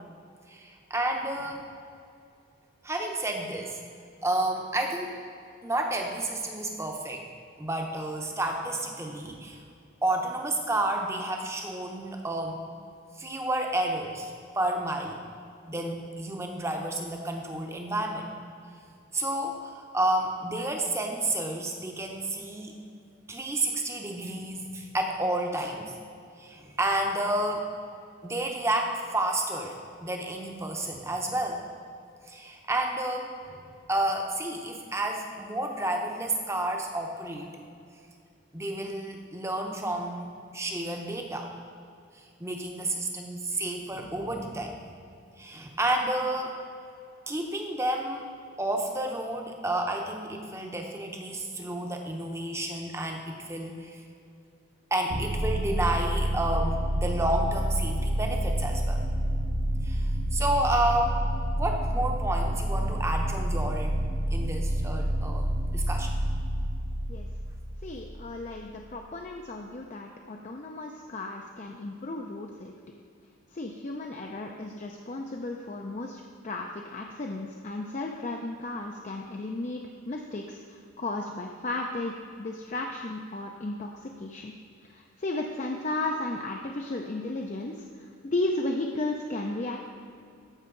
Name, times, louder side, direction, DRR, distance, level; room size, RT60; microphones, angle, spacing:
voice 1, 0.5-1.7 2.8-3.8 4.2-5.2 5.6-7.2 7.6-9.6 10.0-12.6 13.2-15.2 15.7-18.3 19.1-22.7 23.3-25.9 26.4-27.7 28.2-29.8 30.0-31.6 32.3-33.3 33.9-37.5 38.5-41.5 42.4-44.8 45.4-46.6 47.3-48.3 48.6-54.0 54.9-59.1 59.8-61.2 61.6-64.0 64.3-66.1, right 1 dB, 15° right, 2 dB, 0.7 m, -30 dB
sound 1, 55.1-68.5, right 1 dB, 50° right, 1.1 m, -28 dB
voice 2, 67.8-72.7 73.5-79.8 80.1-82.1 82.4-84.5 84.9-89.9, left 2 dB, 35° left, 2 dB, 0.4 m, -34 dB
14.5 x 5.6 x 3.8 m, 2.5 s
head